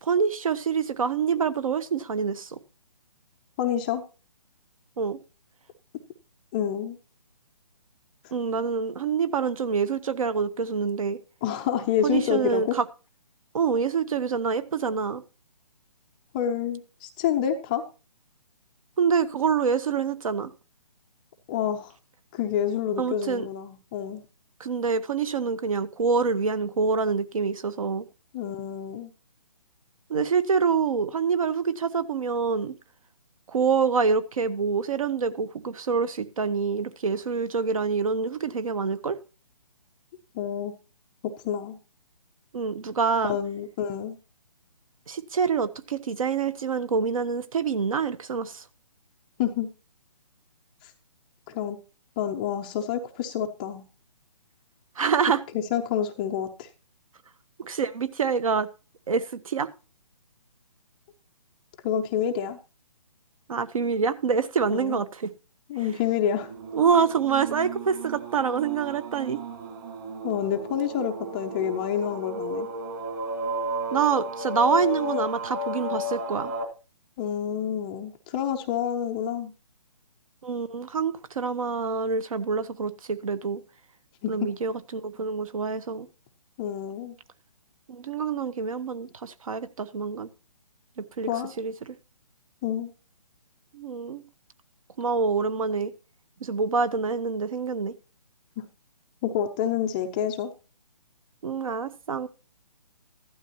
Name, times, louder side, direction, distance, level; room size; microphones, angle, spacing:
voice 1, 0.0-2.6 5.0-5.2 8.3-11.2 12.0-12.8 13.5-15.2 19.0-20.5 23.0-23.5 24.6-28.0 30.1-32.7 33.5-39.2 42.5-43.4 45.1-48.6 55.0-55.4 57.6-58.7 59.1-59.7 63.5-65.3 66.7-69.4 73.9-76.5 80.4-83.6 84.3-86.1 87.9-90.3 91.0-91.3 91.6-91.9 93.7-94.2 95.0-95.9 96.4-97.9 101.4-102.3, right 5 dB, 55° right, 1.3 m, -26 dB
voice 2, 3.6-4.0 6.5-7.0 11.4-12.8 16.3-17.8 21.5-21.9 22.3-24.2 28.3-29.1 40.3-40.7 41.2-41.8 43.2-44.2 49.4-49.7 50.8-50.9 51.5-51.8 52.2-53.8 55.7-56.7 61.8-62.6 64.7-65.0 65.7-66.5 70.2-72.7 77.2-79.5 84.2-84.5 86.6-87.1 91.3-91.5 92.6-92.9 99.2-100.5, left 9 dB, 10° left, 0.6 m, -28 dB
sound 1, 66.3-76.6, equal, 35° right, 3.1 m, -33 dB
15.0 x 12.0 x 2.9 m
hypercardioid pair, 160°, 21 cm